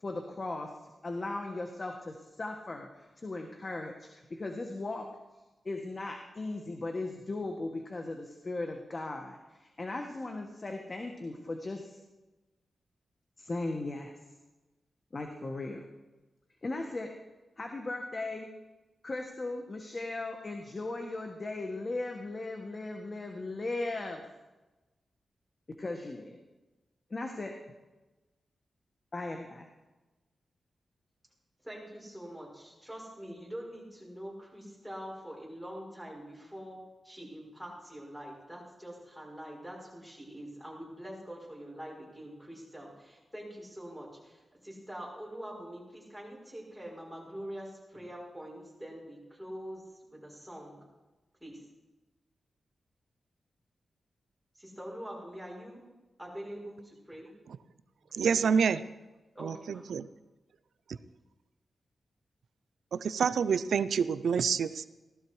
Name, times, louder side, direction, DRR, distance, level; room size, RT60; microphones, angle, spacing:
voice 1, 0.0-5.1 5.6-12.0 13.4-14.1 15.1-15.9 16.6-17.1 17.6-18.5 19.0-24.2 25.7-26.4 27.1-27.5 29.1-29.7, left 2 dB, 35° left, 4 dB, 1.4 m, -37 dB
voice 2, 31.6-36.8 37.0-50.9 51.4-51.7 54.6-55.8 56.2-57.3 58.1-58.3 59.3-59.9, equal, ahead, -3 dB, 6.2 m, -44 dB
voice 3, 58.1-58.8 59.4-60.0 62.9-64.9, right 6 dB, 90° right, 13 dB, 0.5 m, -27 dB
17.0 x 12.5 x 4.8 m, 1.1 s
cardioid pair, 85°, 0 cm